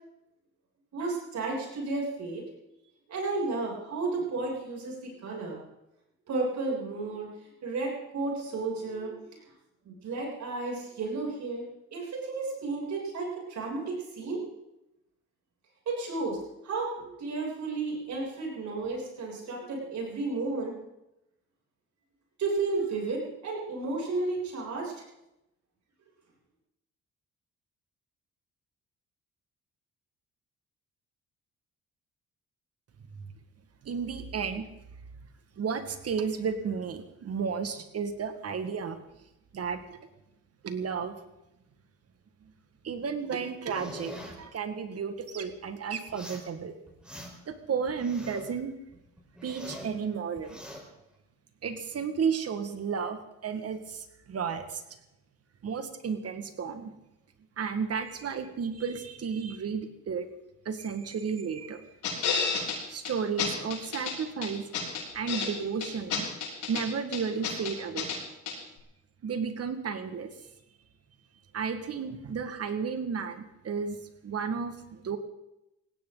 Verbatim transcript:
was tied to their fate, and I love how the poet uses the color purple moon, red coat soldier, black eyes, yellow hair. Everything is painted like a dramatic scene. It shows how carefully Alfred Noyes constructed every moment to feel vivid and emotionally charged. In the end, what stays with me most is the idea that love, even when tragic, can be beautiful and unforgettable. The poem doesn't preach any moral, it simply shows love in its rawest, most intense form. And that's why people still read it a century later. Stories of sacrifice and devotion never really fade away, they become timeless. I think The Highwayman is one of those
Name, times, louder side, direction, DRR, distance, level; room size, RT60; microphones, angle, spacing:
voice 1, 0.9-2.4 3.1-5.6 6.3-7.3 7.6-9.4 9.9-14.5 15.9-16.4 16.6-20.8 22.4-25.0, right 3 dB, 70° right, -2 dB, 7.5 m, -33 dB
voice 2, 33.8-34.7 35.6-39.0 39.5-40.0 40.6-41.1 42.8-46.7 47.5-48.8 49.4-50.6 51.6-54.8 55.6-56.9 57.6-60.3 60.7-61.8 62.9-64.7 65.1-66.3 66.7-68.1 69.2-70.4 71.5-75.2, right 6 dB, 55° right, 8 dB, 2.0 m, -33 dB
sound 1, 43.7-44.3 46.1-46.5 46.9-47.5 47.9-48.5 48.9-49.9 50.4-50.8, equal, 5° right, 4.7 m, -43 dB
sound 2, 62.0-62.8 63.0-63.1 63.4-64.1 64.4-65.5 65.8-66.8 67.1-68.2 68.5-68.6, left 6 dB, 80° left, 6.7 m, -30 dB
19.5 x 16.5 x 4.1 m, 0.89 s
cardioid pair, 90°, 30 cm